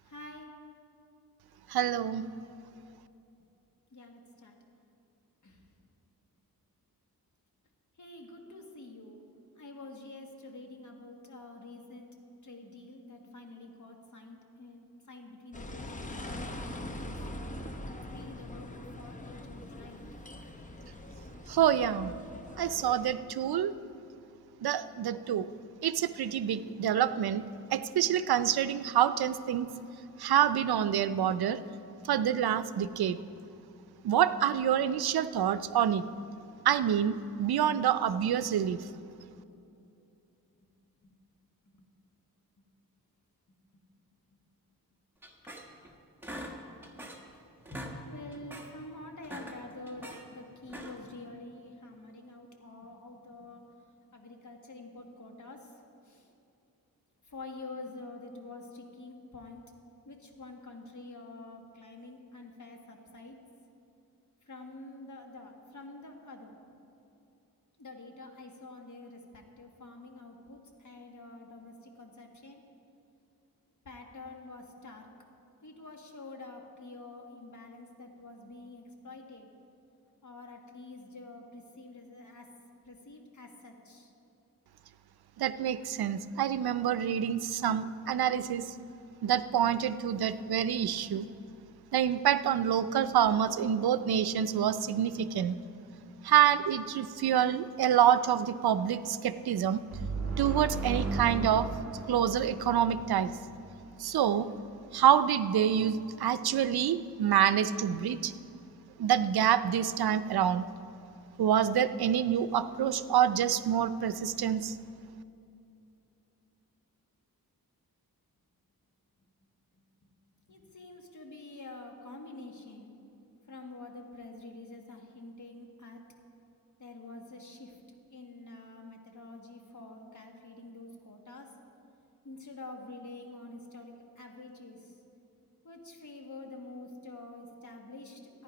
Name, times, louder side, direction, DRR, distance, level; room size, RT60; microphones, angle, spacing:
voice 1, 0.0-0.6 3.9-4.6 5.4-5.7 8.0-9.2 9.5-17.2 18.1-20.0 41.7-41.8 45.4-45.5 46.9-47.1 48.0-56.3 57.2-59.6 60.0-63.4 64.4-66.6 67.8-72.6 73.8-75.1 75.6-79.5 80.2-82.5 82.8-84.1 119.7-119.8 120.5-122.9 123.5-126.0 126.8-127.8 128.1-131.6 132.2-134.9 135.6-138.4, left 2 dB, 50° left, 2 dB, 1.6 m, -47 dB
voice 2, 1.7-2.3 21.5-22.1 22.6-23.7 24.6-25.5 25.8-27.4 27.7-29.7 30.2-31.6 32.1-33.2 34.0-36.0 36.6-38.8 85.4-88.6 89.2-91.3 91.9-95.6 96.2-99.8 100.4-101.7 102.1-103.3 104.0-104.5 104.9-108.3 109.0-110.7 111.4-114.8, right 9 dB, 80° right, 14 dB, 0.5 m, -27 dB
sound 1, 15.5-23.1, left 1 dB, 20° left, 0.7 m, -42 dB
sound 2, 45.2-45.9 46.2-47.3 47.6-48.0 48.3-48.7 49.1-50.2 50.6-51.1, equal, 5° right, 1.2 m, -43 dB
sound 3, 99.9-103.6, right 3 dB, 45° right, 1.7 m, -35 dB
14.5 x 10.0 x 5.1 m, 2.8 s
wide cardioid pair, 110°, 37 cm